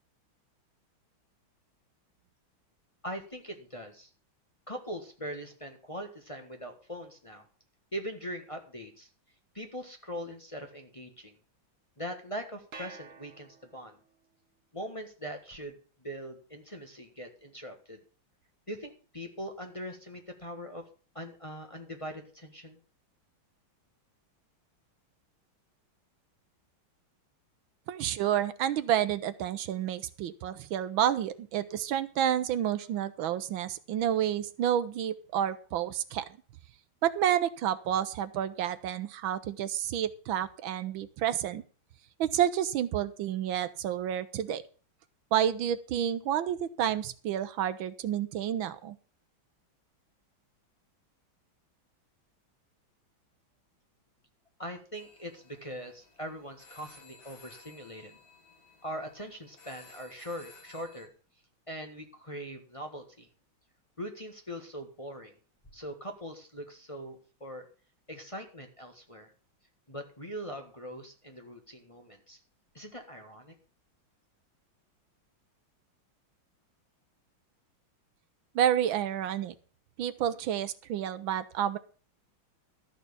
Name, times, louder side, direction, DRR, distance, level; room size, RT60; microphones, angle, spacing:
voice 1, 3.0-4.1 4.7-7.4 7.9-9.1 9.5-11.3 12.0-14.0 14.7-15.7 16.0-18.0 18.7-20.9 21.1-22.8 54.6-58.2 58.8-61.1 61.7-63.3 64.0-65.4 65.7-67.7 68.1-69.3 69.9-72.4 72.7-73.5, equal, 15° left, 3 dB, 1.5 m, -41 dB
sound 1, 12.7-14.1, right 4 dB, 45° right, 1.6 m, -48 dB
voice 2, 27.9-36.2 37.0-41.6 42.2-44.6 45.3-49.0 78.5-79.5 80.0-81.8, right 10 dB, 75° right, 14 dB, 1.5 m, -29 dB
sound 2, 54.9-61.1, left 4 dB, 65° left, 3.2 m, -56 dB
13.0 x 6.7 x 6.8 m, 0.38 s
omnidirectional pair, 2.2 m